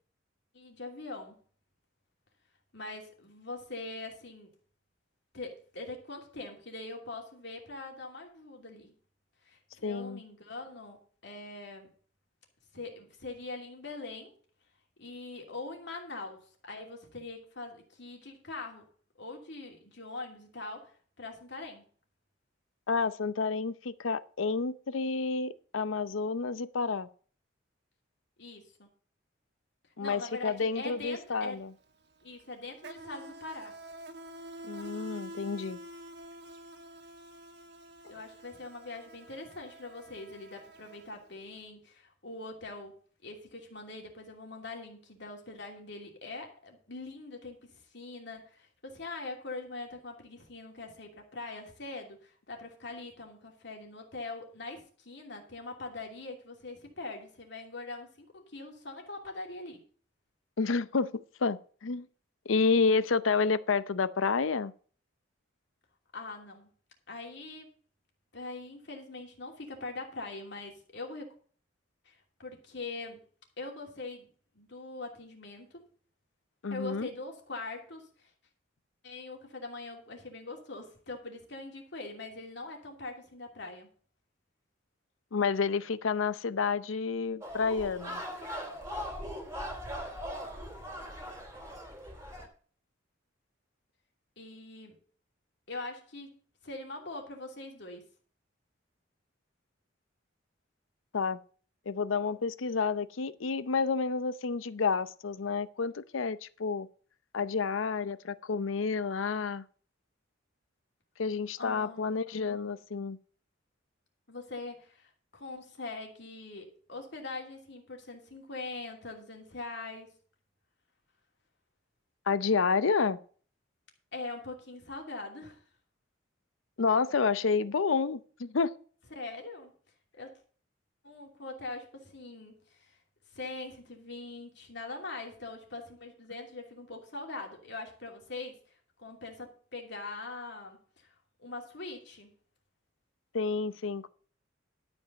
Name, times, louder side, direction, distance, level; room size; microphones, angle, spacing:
voice 1, 0.5-1.4 2.7-4.5 5.3-9.0 9.4-11.9 12.7-14.3 15.0-18.8 19.2-20.9 21.2-21.8 28.4-28.9 30.0-31.6 32.2-33.7 38.1-43.0 43.2-59.8 66.1-66.7 67.1-67.7 68.3-71.3 72.0-73.2 73.6-74.3 74.5-75.8 76.7-78.3 79.0-83.9 90.0-90.2 94.4-95.0 95.7-96.3 96.6-98.0 111.6-112.0 114.3-120.1 124.1-125.6 129.1-129.7 130.1-130.4 131.0-133.0 133.3-138.6 139.0-142.3, left 3 dB, 60° left, 2.8 m, -42 dB
voice 2, 9.8-10.2 22.9-27.1 30.0-31.7 34.6-35.8 60.6-62.0 62.5-64.7 76.6-77.1 85.3-88.2 101.1-101.4 101.9-106.9 107.3-109.6 111.2-113.2 122.3-123.2 126.8-128.7 143.3-144.1, left 4 dB, 90° left, 0.6 m, -29 dB
Insect, 30.1-30.3 30.6-41.6, right 1 dB, 60° right, 1.2 m, -48 dB
sound 1, 87.4-92.5, equal, 15° right, 2.4 m, -40 dB
12.5 x 5.4 x 6.7 m
head